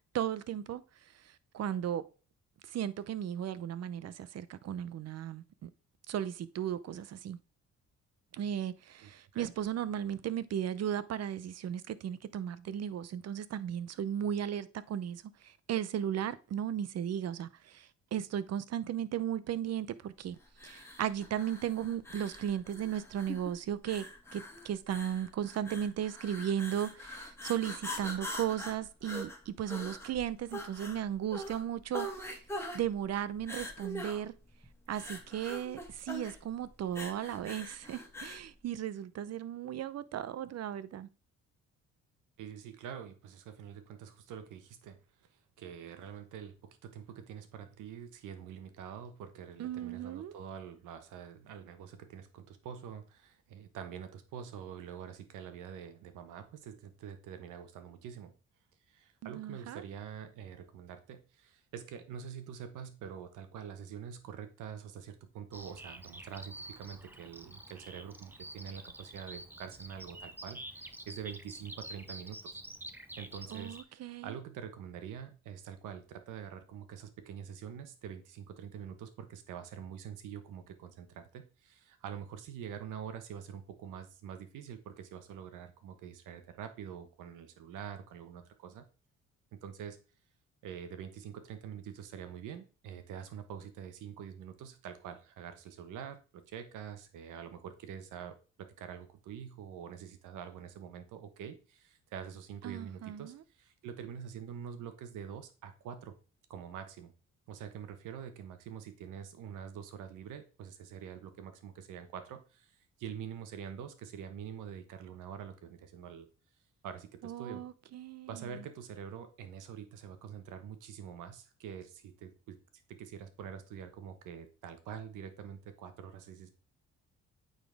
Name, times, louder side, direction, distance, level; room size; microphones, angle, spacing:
voice 1, 0.1-0.8 1.2-2.0 2.7-5.7 6.1-7.4 8.3-20.4 20.6-24.0 24.3-32.1 32.7-34.3 34.9-41.1 49.6-50.3 59.2-59.8 73.5-74.3 102.6-103.4 117.2-118.6, right 10 dB, 55° right, 0.7 m, -36 dB
voice 2, 9.0-9.5 42.4-58.3 58.9-72.6 73.2-88.9 89.5-90.0 90.6-106.2 106.5-107.1 107.5-112.7 113.0-116.3 116.8-117.6 118.3-122.6 122.9-126.5, right 8 dB, 90° right, 1.2 m, -46 dB
sound 1, 20.6-38.5, equal, 10° left, 1.7 m, -43 dB
Bird vocalization bird call bird song, 65.5-73.8, right 1 dB, 5° right, 0.8 m, -48 dB
8.9 x 4.1 x 3.5 m
cardioid pair, 90°, 30 cm